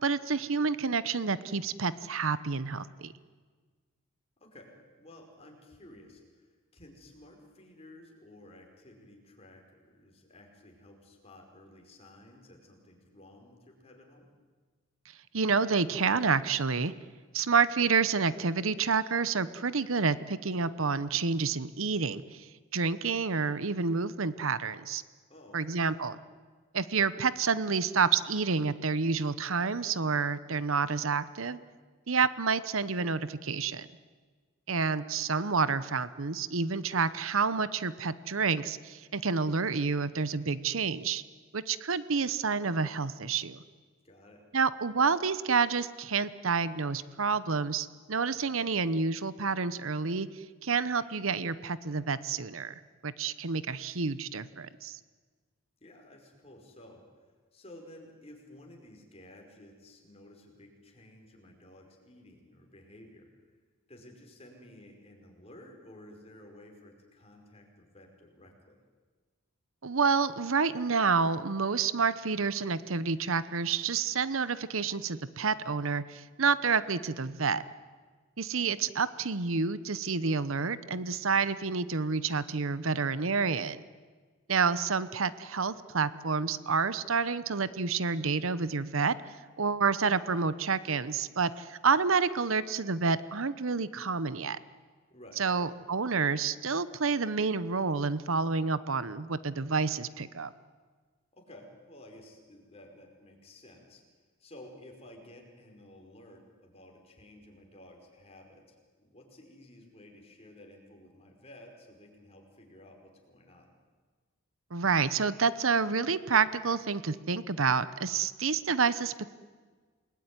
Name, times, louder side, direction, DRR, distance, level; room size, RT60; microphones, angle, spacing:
voice 1, 0.0-3.1 15.3-16.9 17.3-22.5 22.7-25.0 25.5-26.2 26.7-31.6 32.1-33.9 34.7-41.2 41.5-43.6 44.5-50.3 50.6-55.0 69.8-77.6 78.4-83.8 84.5-89.1 89.6-94.6 95.4-100.5 114.7-119.3, right 5 dB, 75° right, 15 dB, 0.9 m, -29 dB
voice 2, 4.4-14.3 25.3-25.8 44.0-44.4 55.8-57.0 57.5-63.3 63.9-68.8 95.1-95.7 101.3-104.0 104.4-113.7, left 1 dB, 30° left, 2 dB, 5.1 m, -53 dB
28.5 x 20.5 x 9.7 m, 1.5 s
head